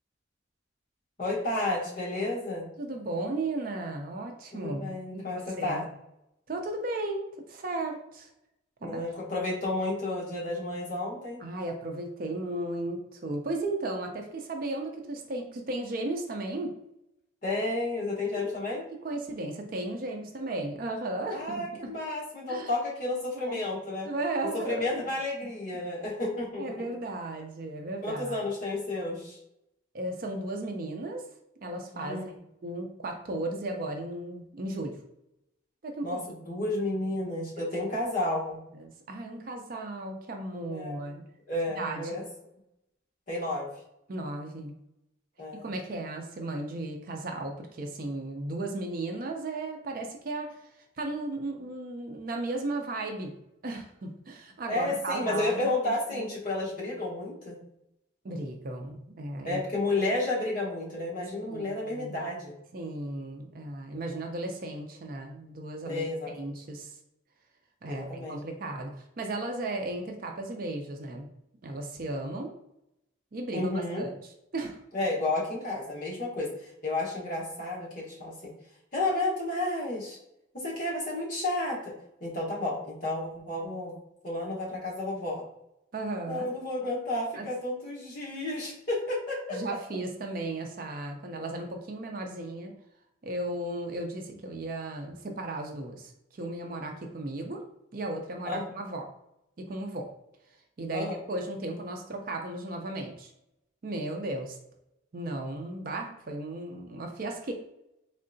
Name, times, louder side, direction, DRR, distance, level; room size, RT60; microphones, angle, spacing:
voice 1, 1.2-2.7 4.5-5.9 8.8-11.4 17.4-18.9 21.3-24.1 24.5-26.9 28.0-29.4 31.9-32.3 36.0-38.6 40.7-41.0 41.5-42.2 43.3-43.7 45.4-45.7 54.7-57.6 59.4-62.5 65.8-66.3 67.9-68.4 73.5-74.0 74.9-78.5 78.9-80.2 80.5-81.9 82.2-83.9 84.2-85.4 86.3-89.6 98.4-98.7 100.9-101.2, left 2 dB, 45° left, -5 dB, 1.1 m, -31 dB
voice 2, 2.8-5.8 6.5-8.3 8.8-9.0 11.4-16.7 18.4-18.5 19.0-21.9 22.5-22.7 23.3-23.6 24.1-25.0 26.6-28.4 29.9-31.2 31.6-32.2 32.6-35.0 35.8-36.2 37.8-37.9 38.7-41.2 41.7-42.2 44.1-44.7 45.6-50.7 51.0-53.3 53.6-56.3 58.2-59.6 61.5-62.3 62.7-67.0 67.8-71.3 71.6-72.5 73.3-73.7 74.0-74.2 74.5-74.8 85.9-86.5 87.4-87.5 89.5-92.7 93.2-97.6 97.9-99.1 99.6-100.1 100.8-103.3 103.8-104.6 105.1-107.5, right 2 dB, 45° right, 3 dB, 0.4 m, -35 dB
3.6 x 3.2 x 2.6 m, 0.82 s
head